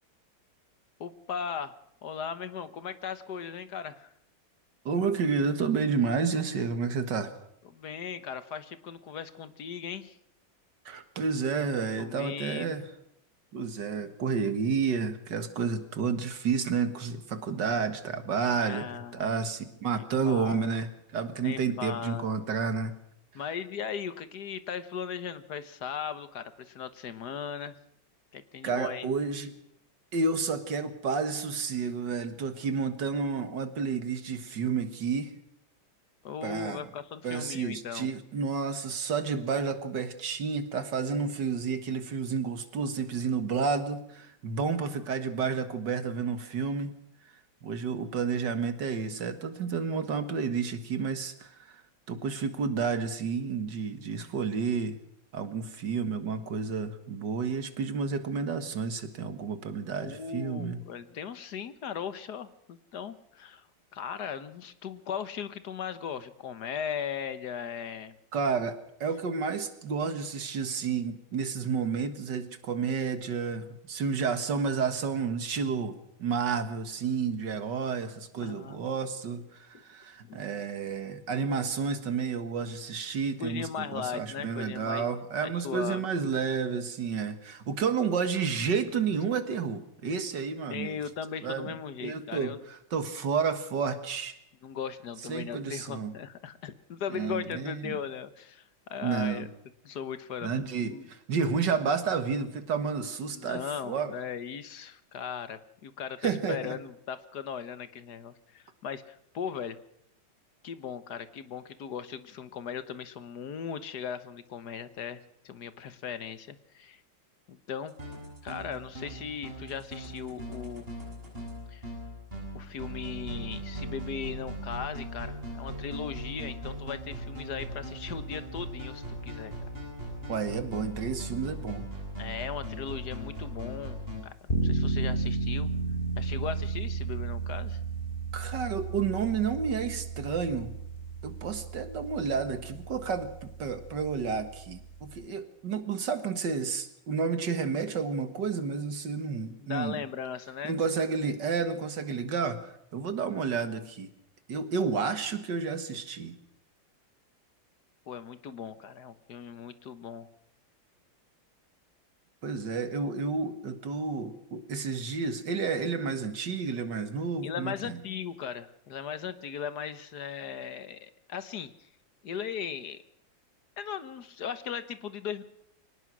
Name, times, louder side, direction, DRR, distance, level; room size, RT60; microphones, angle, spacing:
voice 1, 1.0-1.7 2.0-4.1 7.7-10.2 11.7-12.8 18.6-19.4 19.9-20.7 21.4-22.3 23.3-27.7 28.3-29.1 36.2-38.1 60.0-63.7 63.9-68.2 78.4-78.9 79.7-79.8 80.3-80.4 83.4-85.2 85.4-86.0 90.7-92.6 94.6-99.5 99.8-100.5 100.8-101.1 103.3-109.8 110.6-115.2 115.4-117.0 117.5-117.9 118.4-120.9 121.7-121.9 122.5-129.5 132.2-135.7 136.2-137.8 149.6-150.7 158.1-160.3 167.4-171.9 172.2-173.0 173.8-175.4, left 7 dB, 60° left, 13 dB, 1.7 m, -38 dB
voice 2, 4.9-7.3 10.9-12.9 13.5-22.9 28.6-29.5 30.1-35.3 36.4-36.8 37.2-47.0 47.6-51.7 52.1-55.0 55.3-60.8 68.3-68.8 69.0-91.0 91.4-91.7 92.0-94.3 95.3-96.1 97.1-98.0 99.0-99.5 100.4-104.1 106.2-106.8 130.3-131.9 138.3-140.7 141.2-150.0 150.6-154.1 154.5-156.4 162.4-168.0, right 5 dB, 65° right, 10 dB, 2.2 m, -31 dB
sound 1, 117.9-134.2, right 1 dB, 30° right, 7.8 m, -39 dB
sound 2, 134.5-145.2, right 3 dB, 35° left, 3.8 m, -33 dB
23.0 x 19.0 x 6.2 m, 0.75 s
omnidirectional pair, 2.0 m